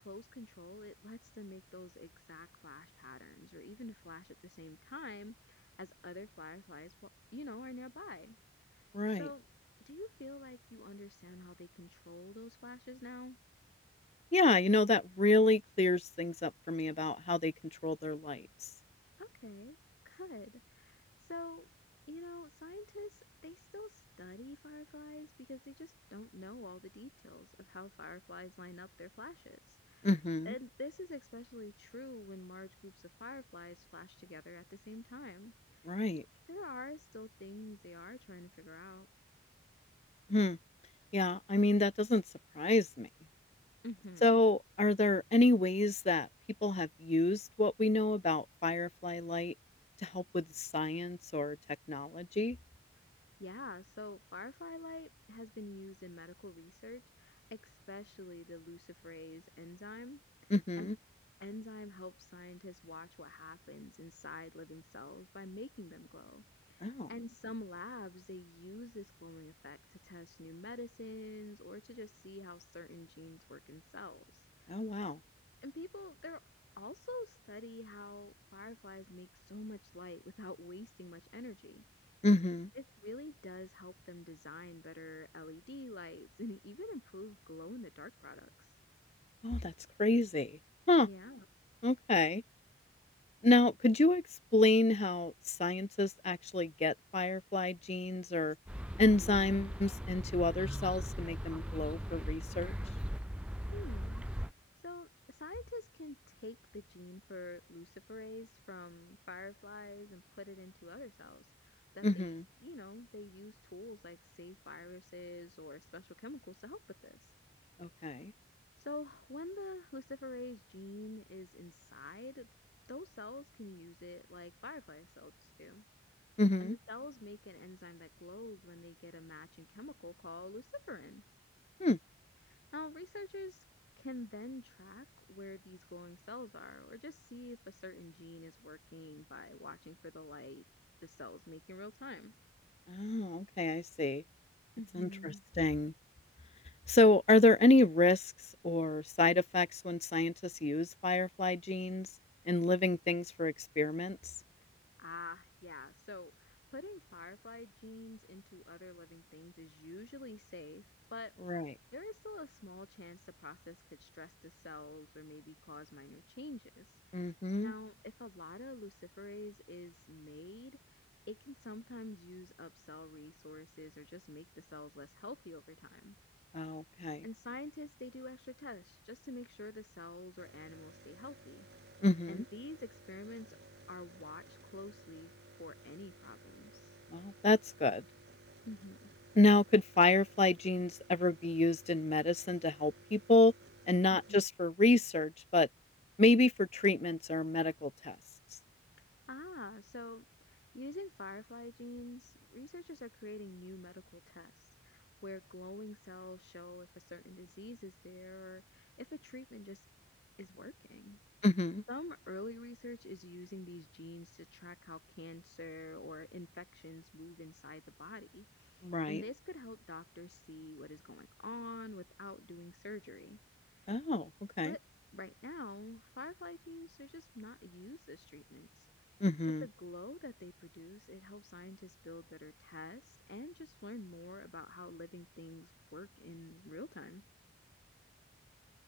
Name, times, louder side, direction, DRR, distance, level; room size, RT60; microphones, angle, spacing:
voice 1, 0.0-6.9 7.3-8.4 8.7-9.5 9.9-13.4 19.2-19.8 20.0-21.7 22.1-36.0 36.5-39.1 43.8-44.4 53.4-60.9 61.4-74.8 75.6-76.4 76.8-82.2 82.7-88.7 91.0-91.5 103.7-117.8 118.8-122.5 122.9-125.8 126.6-131.2 132.4-133.6 134.0-140.6 141.0-142.3 144.8-145.4 155.0-161.7 161.9-176.2 176.5-176.7 177.2-181.7 182.3-183.6 183.9-187.0 188.6-189.1 194.1-194.4 199.0-209.9 210.4-211.2 211.9-223.4 223.7-224.0 224.6-224.8 225.1-229.2 229.6-237.2, left 2 dB, 80° left, 2.4 m, -48 dB
voice 2, 8.9-9.3 14.3-17.5 17.8-18.4 30.0-30.5 35.9-36.2 40.3-40.6 41.1-42.2 42.6-43.1 44.2-46.3 46.6-49.5 50.0-51.6 51.9-52.6 60.5-60.9 66.8-67.1 74.7-75.2 82.2-82.7 89.4-89.7 90.0-90.6 90.9-91.1 91.8-92.4 93.4-94.2 94.5-95.3 95.6-98.5 99.0-102.7 112.0-112.4 117.8-118.3 126.4-126.8 131.8-132.0 142.9-144.2 144.9-145.9 146.9-148.3 148.6-152.1 152.5-154.2 161.5-161.7 167.1-167.7 176.5-177.2 182.0-182.4 187.1-188.0 189.4-193.5 193.9-195.7 196.2-198.2 211.4-211.8 218.8-219.2 223.9-224.3 224.6-224.7 229.2-229.6, left 2 dB, 40° left, 0.8 m, -29 dB
sound 1, 98.7-104.5, equal, 5° right, 2.5 m, -39 dB
sound 2, 180.4-195.0 196.3-196.4 196.6-197.0, right 2 dB, 75° right, 4.4 m, -58 dB
open air
head